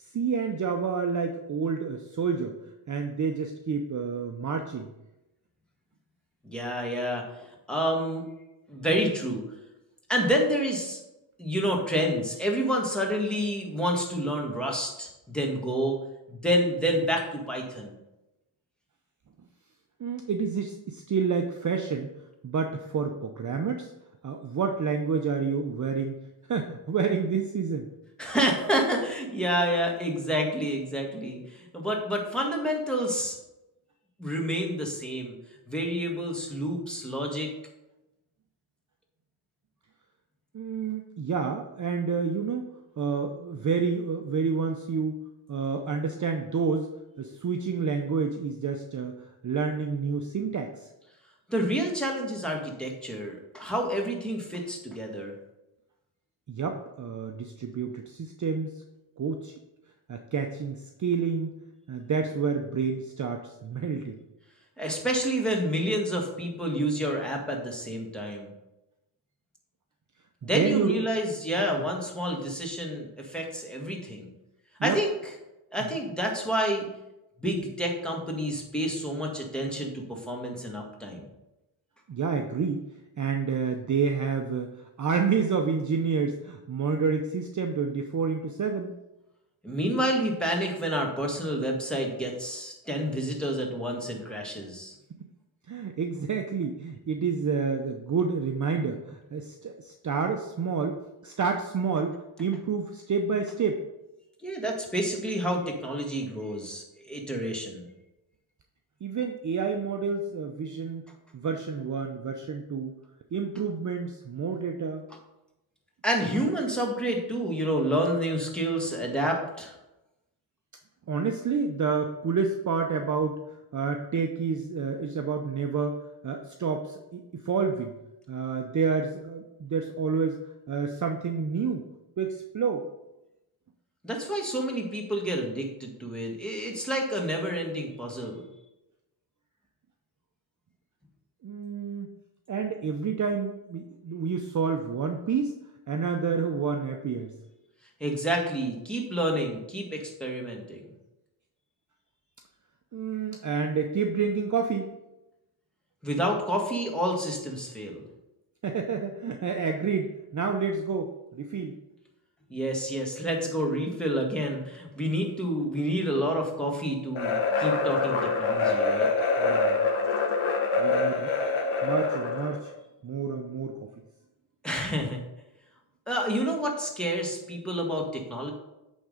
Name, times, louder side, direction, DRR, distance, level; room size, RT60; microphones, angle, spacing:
voice 1, 0.1-2.5 2.9-4.9 20.0-22.1 22.4-23.9 24.2-26.2 26.5-27.9 40.5-45.2 45.5-46.9 47.2-50.9 56.5-58.7 59.2-59.6 60.1-61.5 61.9-64.2 70.4-71.0 74.8-75.0 82.1-82.8 83.2-89.0 95.1-95.2 95.7-103.8 109.0-111.0 111.3-112.9 113.3-115.0 121.1-123.4 123.7-127.9 128.3-130.4 130.7-131.8 132.2-132.9 141.4-142.1 142.5-145.5 145.9-147.3 152.9-154.9 158.6-161.8 169.4-169.9 170.8-171.3 171.8-172.7 173.0-173.9, right 5 dB, 40° right, 4 dB, 0.6 m, -29 dB
voice 2, 6.4-7.2 7.7-8.3 8.7-9.4 10.1-11.0 11.4-16.0 16.3-17.9 28.2-33.3 34.2-35.4 35.7-37.5 51.5-55.3 64.8-68.5 70.4-74.3 74.8-75.1 75.7-76.9 77.4-81.3 89.6-94.9 104.4-107.9 116.0-119.7 134.0-138.4 148.0-150.8 156.0-158.0 162.5-169.1 174.6-175.2 176.1-178.5, equal, ahead, -1 dB, 1.7 m, -29 dB
sound 1, 167.2-172.6, left 3 dB, 80° left, 1.2 m, -25 dB
8.7 x 3.6 x 5.0 m, 0.95 s
cardioid pair, 90°, 49 cm